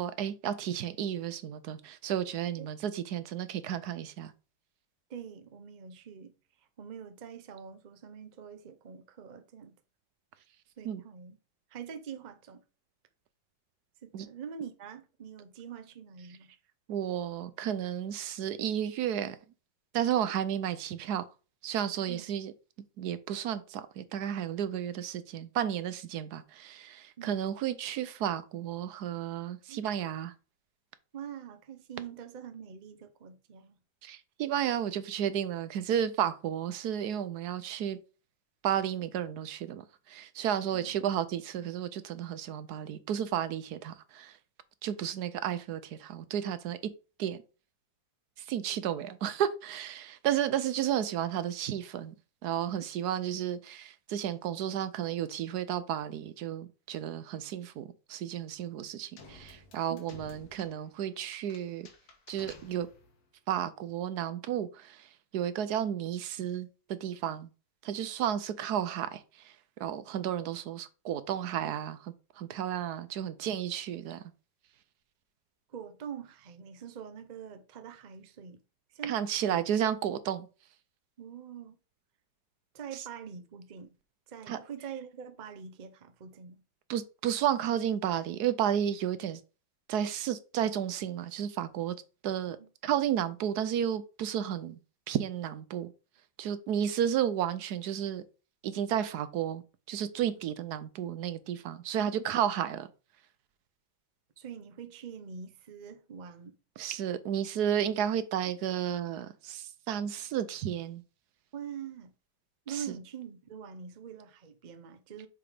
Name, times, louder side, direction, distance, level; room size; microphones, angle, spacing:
voice 1, 0.0-4.3 10.8-11.0 14.1-14.3 16.9-19.4 19.9-21.2 21.6-22.5 23.0-30.3 34.0-38.0 38.6-44.3 44.8-46.8 47.2-47.4 48.5-52.1 52.4-61.9 62.3-62.9 63.5-65.1 65.3-67.5 67.8-69.5 69.8-74.2 79.0-80.5 84.5-84.6 86.9-89.4 89.9-92.0 92.2-92.6 92.8-94.8 95.1-95.9 96.4-98.2 98.6-102.9 106.8-111.0 112.7-112.9, right 10 dB, 70° right, 1.1 m, -32 dB
voice 2, 5.1-6.3 6.8-9.7 10.8-11.4 11.7-12.6 14.0-16.5 22.1-22.2 27.2-27.3 29.7-29.8 31.1-33.8 40.7-41.0 59.9-60.0 75.7-78.6 78.9-79.2 79.5-79.6 81.2-81.8 82.7-84.0 84.3-86.6 92.6-92.7 102.0-102.2 104.4-106.6 111.5-112.1 112.7-115.3, right 7 dB, 90° right, 0.4 m, -44 dB
sound 1, 59.2-63.3, left 3 dB, 55° left, 1.7 m, -54 dB
6.8 x 3.5 x 5.0 m
omnidirectional pair, 2.0 m